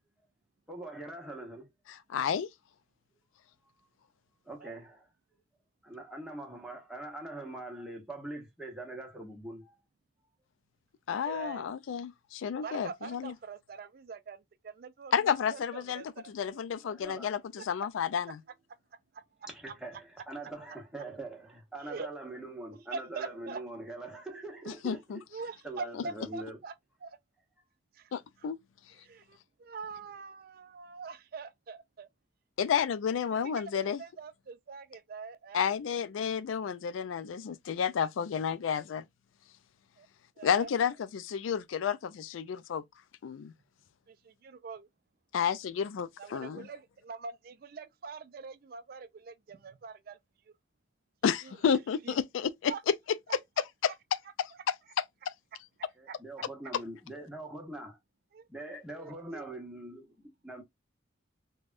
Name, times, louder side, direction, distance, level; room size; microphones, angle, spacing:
voice 1, 0.7-1.7 4.5-5.1 5.8-9.7 16.8-17.4 19.5-25.0 25.6-26.6 56.0-58.0 58.5-60.6, right 2 dB, 5° right, 0.9 m, -43 dB
voice 2, 2.1-2.5 11.1-13.3 15.1-18.4 24.8-25.2 28.1-28.6 32.6-34.0 35.5-39.0 40.4-42.8 43.2-43.5 45.3-46.7 51.2-52.9 53.3-53.4 53.8-53.9 54.4-54.5, left 7 dB, 85° left, 0.3 m, -31 dB
voice 3, 11.2-11.7 12.6-16.6 17.6-17.7 19.1-19.5 21.8-22.1 22.9-23.6 25.3-26.7 27.0-27.2 27.9-28.1 29.0-32.1 33.3-35.7 40.0-40.1 40.4-40.9 44.1-44.9 46.2-50.2 51.4-51.5 52.0-52.2 52.7-52.8 56.1-56.2 58.3-58.5 59.0-59.4, right 4 dB, 50° right, 0.4 m, -44 dB
3.3 x 2.2 x 2.5 m
head